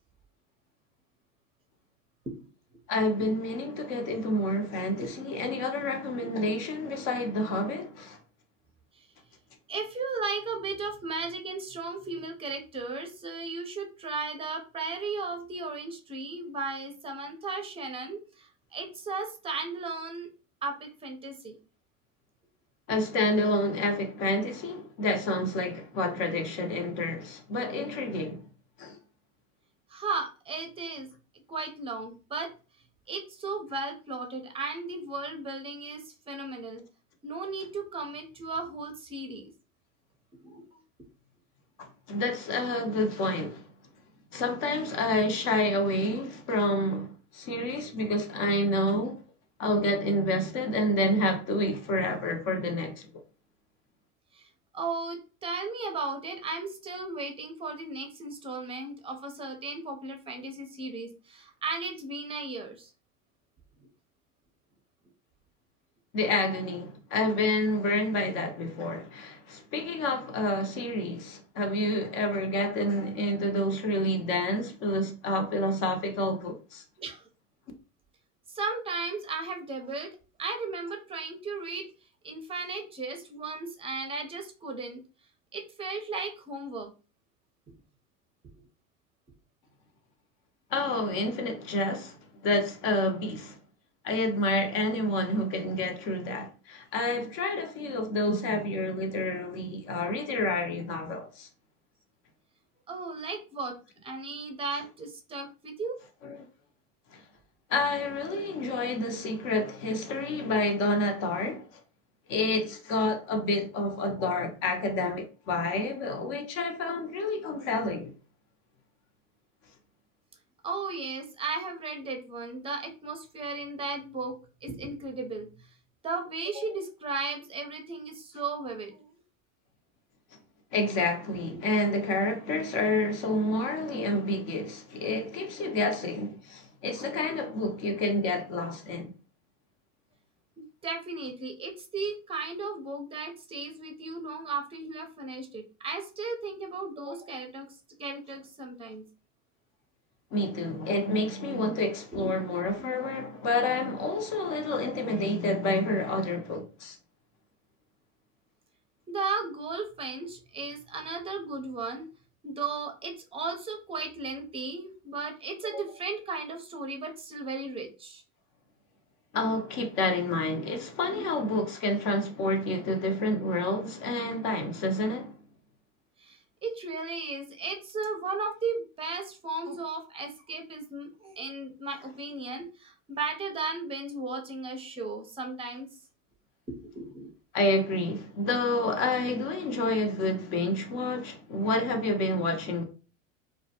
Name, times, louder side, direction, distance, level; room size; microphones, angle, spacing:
voice 1, 2.9-8.2 22.9-28.4 28.8-29.0 41.8-43.7 44.3-49.2 49.6-53.1 66.1-76.8 90.7-92.2 92.4-93.6 94.0-101.5 106.2-106.4 107.1-107.2 107.7-111.8 112.3-118.1 130.7-139.1 150.3-157.0 169.3-175.4 187.5-192.8, left 1 dB, 50° left, 0.7 m, -29 dB
voice 2, 9.7-20.3 20.6-21.6 29.9-31.1 31.5-32.5 33.1-36.8 37.2-39.5 40.4-40.8 54.3-54.5 54.7-62.9 77.0-77.3 78.5-80.1 80.4-81.9 82.2-85.0 85.5-86.9 102.9-103.7 104.0-106.0 120.6-125.5 126.0-129.1 131.4-131.6 136.9-137.0 140.6-147.7 148.0-149.0 152.1-152.3 152.8-152.9 159.1-162.1 162.4-168.2 171.1-171.3 176.2-185.9 186.7-187.3 189.2-189.3, right 3 dB, 15° right, 0.5 m, -35 dB
2.2 x 2.2 x 2.8 m
hypercardioid pair, 85°, 40 cm